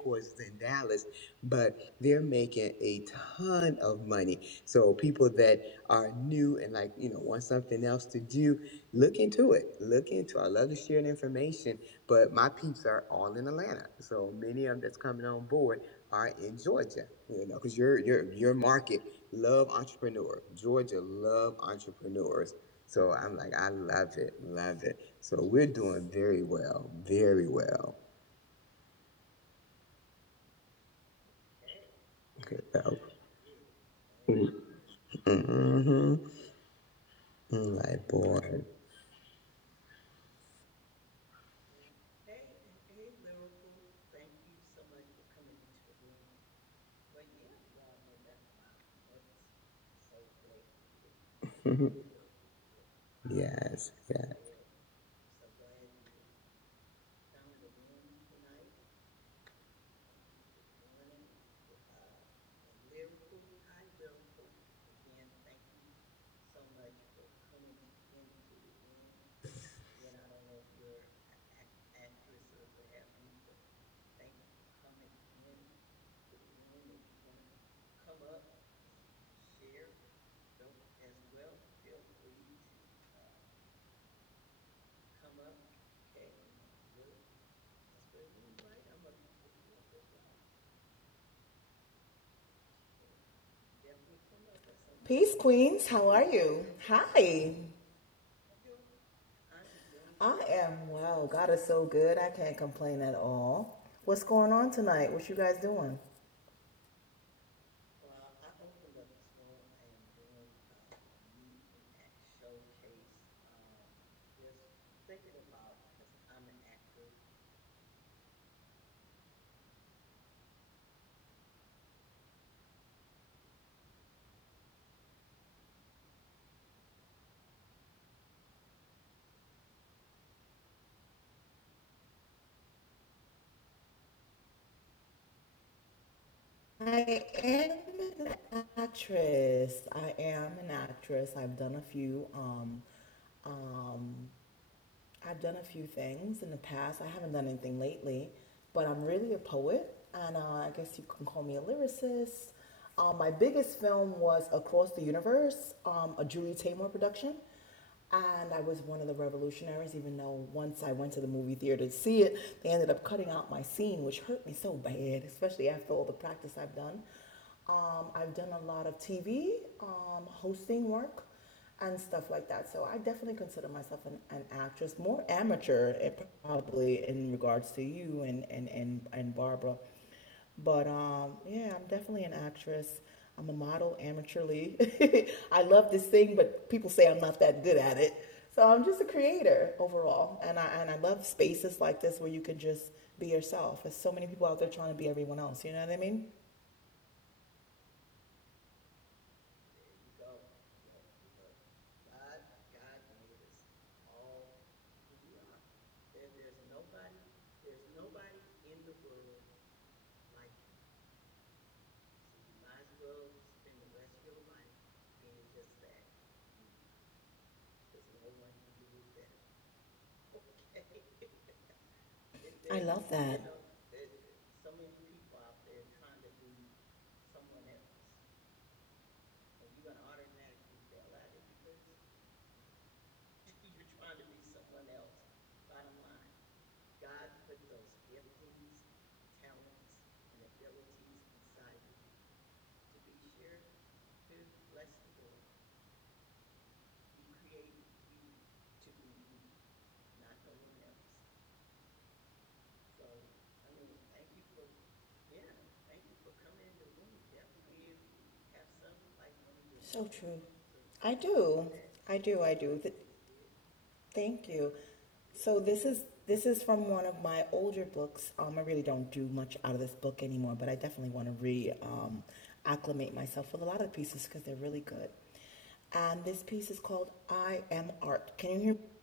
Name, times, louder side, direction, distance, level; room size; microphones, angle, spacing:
voice 1, 0.0-11.8 12.1-15.8 16.1-19.0 19.3-22.5 22.9-24.9 25.3-27.9 32.4-33.0 34.3-36.5 37.5-38.6 51.4-51.9 53.2-53.8 54.1-54.3 69.4-69.5, left 3 dB, 80° left, 1.0 m, -31 dB
voice 2, 31.6-32.0 32.4-32.5 33.4-33.7 34.1-34.3 41.7-41.9 42.3-43.8 44.1-46.3 47.1-49.2 50.1-51.1 52.4-52.8 54.3-54.6 55.4-56.5 57.3-58.7 60.1-60.2 60.8-61.4 61.9-62.2 62.6-64.5 64.9-65.9 66.5-67.8 68.1-69.2 70.0-71.6 71.9-73.6 74.2-74.3 74.8-75.7 76.3-77.5 78.0-78.4 78.8-79.1 79.4-80.0 80.6-82.5 82.7-82.9 83.1-83.4 85.1-85.6 86.1-87.2 87.9-89.2 89.6-90.3 93.0-93.2 93.6-95.2 95.5-95.7 96.3-97.3 98.6-98.9 99.5-101.2 108.0-109.1 109.3-113.1 113.4-114.1 114.4-114.6 115.1-117.1 199.7-200.4 200.8-201.5 202.0-203.5 204.1-204.5 205.1-205.6 206.1-207.2 207.6-209.4 210.3-210.8 212.3-213.3 213.6-214.7 215.2-216.0 216.5-216.8 217.9-219.3 220.3-220.4 220.7-221.3 222.4-223.6 223.9-226.6 227.3-227.8 229.6-231.8 233.5-235.1 235.7-236.3 237.0-238.7 239.4-239.7 240.3-242.1 242.9-243.6 244.3-245.4 247.1-248.3 248.8-249.4 250.1-250.9 253.0-254.7 255.3-261.4 261.7-261.9 262.4-263.5 264.3-264.8 265.3-266.1, left 1 dB, 70° right, 6.5 m, -60 dB
voice 3, 95.0-97.7 100.2-103.7 104.1-106.0 136.8-142.8 143.4-144.3 145.2-148.3 148.7-149.9 150.1-150.9 151.2-152.4 153.0-157.4 158.1-167.0 167.7-171.1 171.8-179.8 180.6-182.8 183.4-188.2 188.6-192.8 193.2-196.3 222.7-223.4 259.8-260.4 261.0-261.7 262.1-262.9 264.1-264.8 265.4-266.0 266.3-272.2 272.6-275.1 275.9-278.7, left 2 dB, 40° left, 1.0 m, -32 dB
25.5 x 23.0 x 7.5 m
head